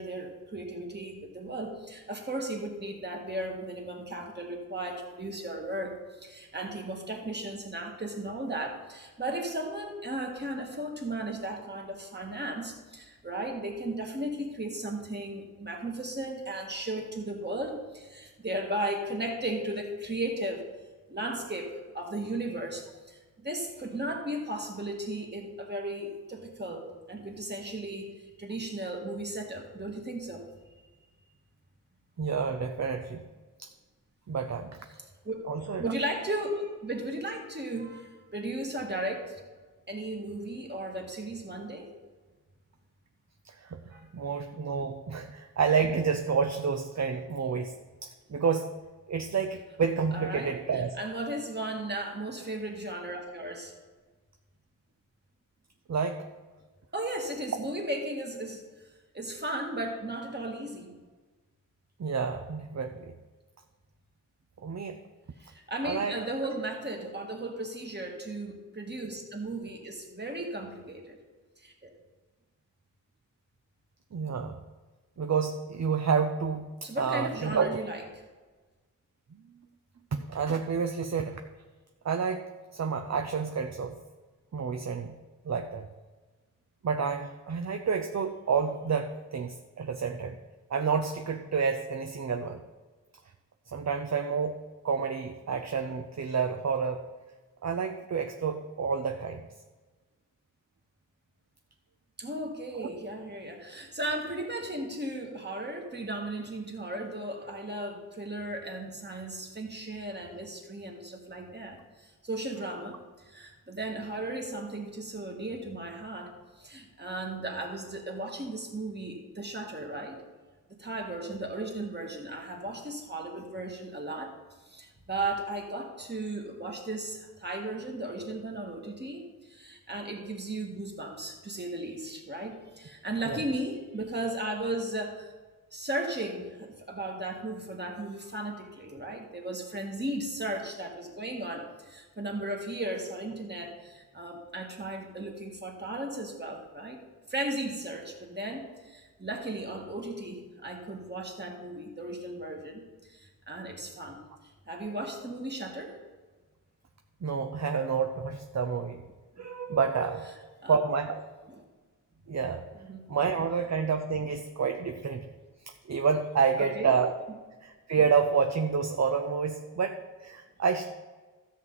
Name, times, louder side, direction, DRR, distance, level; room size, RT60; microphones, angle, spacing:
voice 1, 0.0-20.6 21.1-30.4 35.0-35.4 35.8-39.4 39.9-41.9 43.9-44.0 50.1-53.7 56.9-58.6 59.1-60.9 65.4-71.2 71.6-71.9 76.8-78.0 102.2-120.2 120.7-124.3 124.6-135.3 135.7-147.0 147.3-154.2 154.7-156.0 159.4-159.5 160.6-160.8 161.5-161.6 162.8-163.0 166.6-166.9, right 1 dB, 30° right, 1 dB, 1.9 m, -36 dB
voice 2, 32.2-33.2 33.6-33.7 34.3-34.8 35.5-35.9 43.4-47.7 48.0-48.7 49.1-51.0 55.9-56.2 62.0-63.1 64.6-65.0 65.8-66.1 74.1-74.6 75.2-77.8 80.1-81.4 82.0-82.4 82.7-84.0 84.5-85.1 85.4-85.9 86.8-90.4 90.7-92.6 93.7-94.6 94.8-97.0 97.6-99.5 102.8-102.9 133.3-133.4 157.2-159.0 159.4-160.4 160.7-161.3 162.3-162.6 163.1-165.3 165.7-167.1 167.6-170.9, right 6 dB, 55° right, 6 dB, 0.6 m, -29 dB
13.5 x 7.3 x 4.1 m, 1.3 s
wide cardioid pair, 75°, 34 cm